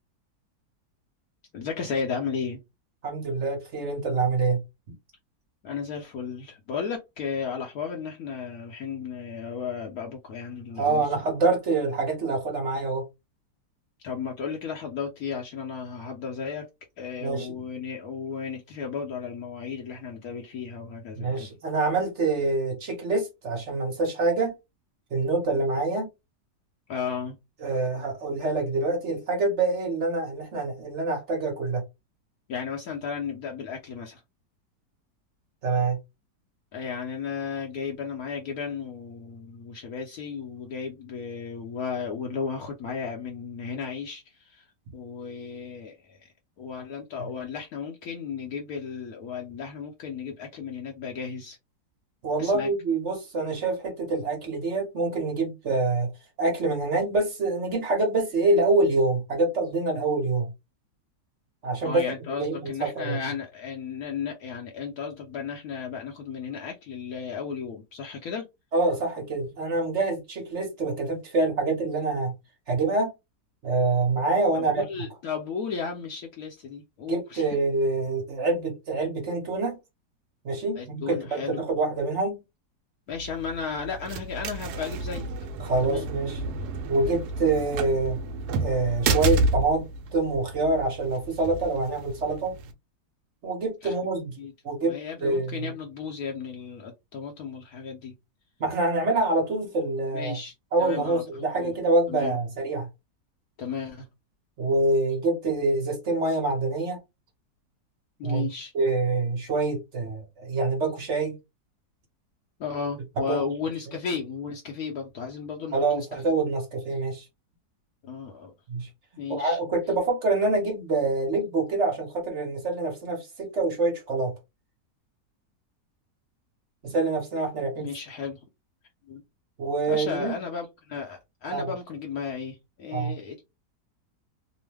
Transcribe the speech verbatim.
ازيك يا سيد، عامل ايه؟ الحمد لله بخير. انت اللي عامل ايه؟ انا زي الفل. بقول لك على حوار ان احنا رايحين آه، هو بقى بكره يعني اه انا العروسه. حضرت الحاجات اللي هاخدها معايا اهو. طب ما تقول لي كده حضرت ايه عشان انا هحضر زيك آه، ماشي. ون... ونتفق برضه على المواعيد اللي احنا هنتقابل فيها وهكذا وكده. ماشي، انا عملت تشيك ليست عشان ما انساش حاجه في النوتة اللي معايا. اه. أه هقولها لك دلوقتي. الحاجات بقى ايه اللي انا اللي احنا اللي انا هحتاجها كلها. يعني مثلا تعالى نبدأ بالاكل مثلا. تمام. آه، يعني انا جايب انا معايا جبن و... وشباسي وجايب آه، و... واللي هو هاخد معايا من هنا عيش و... ولا انت ولا احنا ممكن نجيب ال... ولا احنا ممكن نجيب اكل من هناك بقى جاهز. والله اسماك. بص، انا شايف حته الاكل ديت ممكن نجيب آه، اكل من هناك، بس نجيب حاجات بس ايه لاول يوم، حاجات تقضينا لاول يوم عشان اه بس يعني انت جايين قصدك من ان احنا سفر يعني بس. ان إن- يعني انت قصدك بقى ان احنا بقى ناخد من هنا اكل لاول يوم، صح كده؟ اه صح كده، انا مجهز تشيك ليست وكتبت فيها الحاجات اللي انا هجيبها آه معايا طب وانا رايح قول بكره. طب قول يا عم الشيك ليست دي قول. جبت آه علبة علبتين تونة. ماشي، ممكن التونة تبقى انت حلو. تاخد واحدة منهم. ماشي يا عم، انا لا انا هجي انا هبقى اجيب زي. خلاص ماشي. وجبت آه آه شوية طماطم وخيار عشان لو في سلطة، لو هنعمل سلطة. وجبت موز اكيد ما هي وجبت يا ابني ممكن يا آه ابني تبوظ يا ابني ال- الطماطم والحاجات دي. ما احنا هنعملها على طول في ال- ماشي أول ما تمام اه نوصل، ده حاجة كده تمام. وجبة سريعة. تمام. وجبت ازازتين ميه معدنيه. ماشي. وشويه يعني باكو شاي. اه و- هكون ونسكافيه ونسكافيه برضه عايزين برضه نحط خلاص نسكافيه. هزود نسكافيه ماشي. اه آه. ماشي. وع- ماشي. وكنت بفكر ان انا اجيب لب وكده عشان خاطر نسلي نفسنا في السكه، وشويه شوكولاته نسلي نفسنا واحنا رايحين في ماشي السكه. حلو. باشا ويومين. انا بقى ممكن أ- انا بقى اه ممكن اجيب معايا ايه, اه إيه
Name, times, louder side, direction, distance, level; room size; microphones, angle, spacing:
voice 1, 1.5-2.6 5.6-11.1 14.0-16.7 17.0-21.5 26.9-27.4 32.5-34.2 36.7-44.7 44.9-46.3 46.6-51.6 52.4-52.7 61.8-68.5 74.5-77.5 80.7-81.6 83.1-85.3 85.8-86.1 93.8-93.9 94.4-94.5 94.8-98.1 100.1-100.5 100.8-101.7 102.1-102.3 103.6-104.1 108.2-108.7 112.6-116.2 118.0-118.5 119.2-119.6 127.8-128.4 129.1-129.2 129.9-133.4, left 6 dB, 70° left, 1.0 m, -34 dB
voice 2, 3.0-4.6 10.8-13.0 17.2-17.5 21.1-24.5 25.1-26.1 27.6-31.8 35.6-36.0 47.2-47.3 52.2-56.1 56.4-60.5 61.6-62.0 62.4-63.2 68.7-72.3 72.7-73.1 73.6-74.8 77.1-79.8 80.4-82.4 85.6-86.4 86.9-88.2 88.6-89.8 90.1-92.6 93.4-94.3 94.6-95.7 98.6-100.4 100.7-102.9 104.6-107.0 108.2-108.5 108.7-111.3 113.3-113.4 115.7-117.2 118.7-118.9 119.3-124.3 126.8-127.9 129.6-130.3 131.5-131.7 132.9-133.1, right 3 dB, 50° right, 1.0 m, -26 dB
sound 1, 83.1-92.7, right 2 dB, 75° right, 1.1 m, -31 dB
3.0 x 2.1 x 3.2 m
omnidirectional pair, 1.8 m